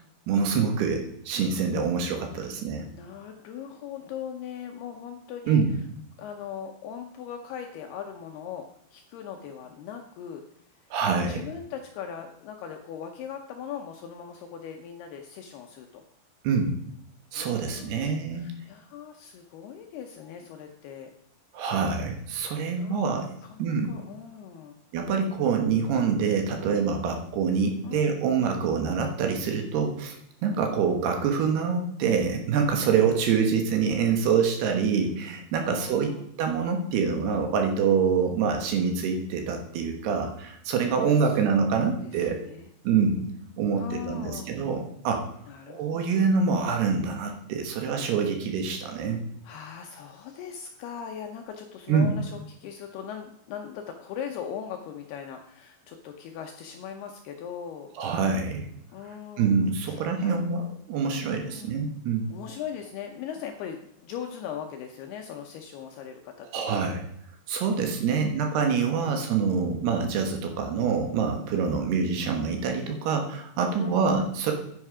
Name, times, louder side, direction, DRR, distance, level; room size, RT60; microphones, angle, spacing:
voice 1, 0.3-2.8 5.5-5.7 10.9-11.4 16.4-16.8 17.3-18.6 21.5-23.3 23.6-23.9 24.9-36.1 36.4-42.4 42.8-43.2 43.6-45.3 45.7-49.2 51.9-52.2 58.0-58.7 59.4-62.3 66.5-67.1 67.5-74.5, right 5 dB, 70° right, 4 dB, 3.1 m, -26 dB
voice 2, 2.3-5.6 6.2-10.4 10.8-10.9 11.3-16.0 17.3-21.1 22.7-23.0 23.4-24.8 27.8-28.1 30.7-31.1 35.7-36.3 41.0-42.7 43.8-44.5 45.5-46.3 49.4-57.9 58.9-60.3 61.1-61.7 62.3-66.8 68.0-68.4 68.9-69.2 73.7-74.2, left 8 dB, 75° left, 4 dB, 2.4 m, -40 dB
10.0 x 9.6 x 4.9 m, 0.73 s
omnidirectional pair, 5.3 m